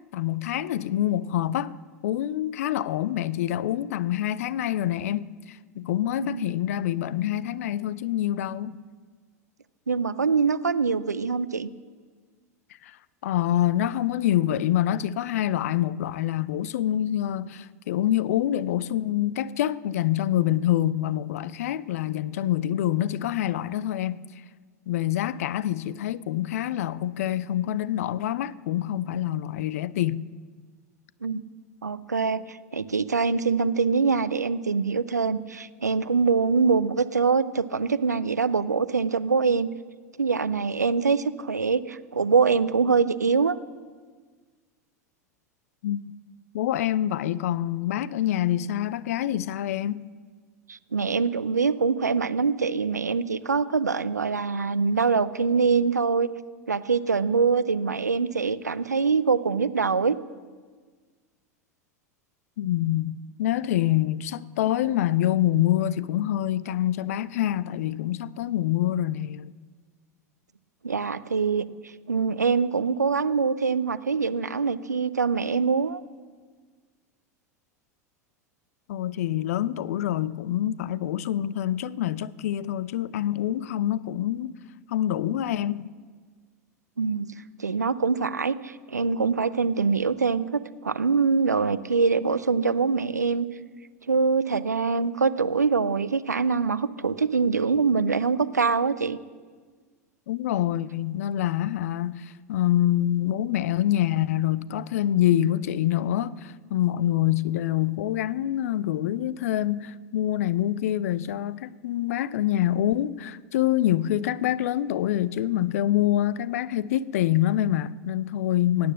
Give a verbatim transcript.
Tầm một tháng là chị mua một hộp á, uống khá là ổn. Mẹ chị là uống tầm hai tháng nay rồi nè em. Cũng mới phát hiện ra bị bệnh hai tháng nay thôi chứ nhiều đâu. Nhưng mà có nó có nhiều vị không chị? Ờ, nó không có nhiều vị mà nó chỉ có hai loại, một loại là bổ sung ờ, kiểu như uống để bổ sung các chất dành cho người bình thường, và một loại khác là dành cho người tiểu đường. Nó chỉ có hai loại đó thôi em. Về giá cả thì chị thấy cũng khá là ok, không có đến nỗi quá mắc, cũng không phải là loại rẻ tiền. Ừ. Ok, để chị cho em xin thông tin với nhà để em tìm hiểu thêm. Em cũng muốn mua một cái số thực phẩm chức năng gì đó bổ bổ thêm cho bố em. Chứ dạo này em thấy sức khỏe của bố em cũng hơi yếu á. Bố em vậy còn bác ở nhà thì sao, bác gái thì sao em? Mẹ em trộm vía cũng khỏe mạnh lắm chị. Mẹ em chỉ có cái bệnh gọi là đau đầu kinh niên thôi. Là khi trời mưa thì mẹ em sẽ cảm thấy vô cùng nhức đầu ấy. Ừ. Nếu thì sắp tới mà vô mùa mưa thì cũng hơi căng cho bác ha, tại vì cũng sắp tới mùa mưa rồi nè. Dạ thì ừ, em cũng cố gắng mua thêm hoạt huyết dưỡng não này khi cho mẹ em uống. Thôi thì lớn tuổi rồi cũng phải bổ sung thêm chất này chất kia thôi, chứ ăn uống không nó cũng không đủ á em. Ừ, chị nói cũng phải, em cũng phải thêm tìm hiểu thêm các thực phẩm đồ này kia để bổ sung cho bố mẹ em. Chứ thật ra có tuổi rồi cái khả năng mà hấp thụ chất dinh dưỡng của mình lại không có cao á chị. Đúng rồi, nên là hả, ừm, bố mẹ ở nhà rồi có thêm dì của chị nữa, mọi người chị đều cố gắng ờ, gửi thêm, mua này mua kia về cho các bác ở nhà uống. Chứ nhiều khi các bác lớn tuổi rồi chứ mà kêu mua các bác hay tiếc tiền lắm em ạ, nên thôi mình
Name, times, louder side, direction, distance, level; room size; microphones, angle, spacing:
voice 1, 0.1-1.8 2.0-8.8 12.8-13.0 13.2-24.3 24.9-30.3 45.8-46.1 46.5-50.0 62.6-69.5 78.9-84.6 84.9-85.9 100.3-118.9, left 12 dB, 60° left, 0.5 m, -26 dB
voice 2, 9.9-11.7 31.2-31.4 31.8-39.7 40.2-43.6 50.7-56.3 56.7-60.2 70.8-71.6 72.1-76.0 87.0-87.3 87.6-93.5 94.1-99.2, right 5 dB, 85° right, 0.5 m, -24 dB
18.0 x 9.6 x 7.4 m
figure-of-eight pair, 85°, 9 cm